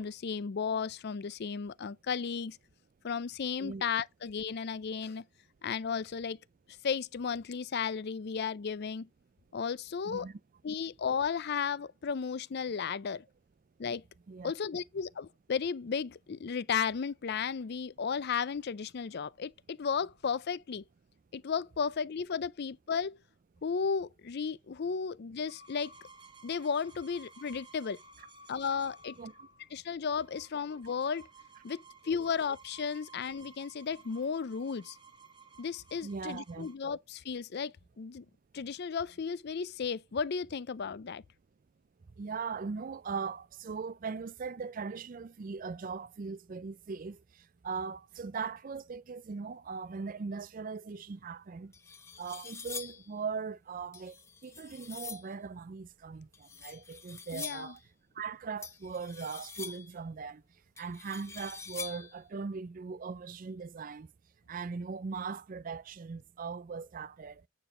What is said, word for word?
the same boss, from the same uh, colleagues, from same Mm. task again and again, and also like fixed monthly salary we are giving. Also, Yeah. we all have promotional ladder, like Yeah. also there is a very big retirement plan we all have in traditional job. It it worked perfectly. It worked perfectly for the people who re who just like they want to be predictable. Uh it Traditional job is from a world with fewer options, and we can say that more rules. This is Yeah. Yeah. traditional jobs feels like th- traditional jobs feels very safe. What do you think about that? Yeah, you know, uh, so when you said the traditional fee, uh, job feels very safe, uh, so that was because, you know, uh, when the industrialization happened, uh, people were uh, like, people didn't know where the money is coming from, right? Because their Yeah. uh, handcraft were uh, stolen from them, and handcraft were uh, turned into uh, machine designs, and, you know, mass productions uh, were started.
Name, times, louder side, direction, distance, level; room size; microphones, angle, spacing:
voice 1, 0.0-2.6 3.0-5.2 5.6-6.4 6.8-9.1 9.5-10.3 10.6-13.2 13.8-14.0 14.4-20.8 21.3-23.2 23.6-25.9 26.4-28.0 28.5-29.2 29.7-31.3 31.6-35.0 35.6-38.2 38.5-41.2 57.3-57.7, left 6 dB, 50° left, 0.4 m, -34 dB
voice 2, 10.1-10.4 14.3-14.5 29.2-29.5 36.0-36.7 42.2-47.2 47.6-51.7 52.2-54.2 54.4-57.8 58.2-60.4 60.8-64.1 64.5-67.4, right 5 dB, 40° right, 0.4 m, -39 dB
sound 1, 25.5-36.7, right 3 dB, 20° right, 1.2 m, -56 dB
sound 2, 51.2-51.3 51.7-53.1 53.9-55.3 56.3-57.8 58.6-60.0 60.8-62.2, left 5 dB, 15° left, 0.9 m, -45 dB
9.0 x 6.0 x 3.7 m
head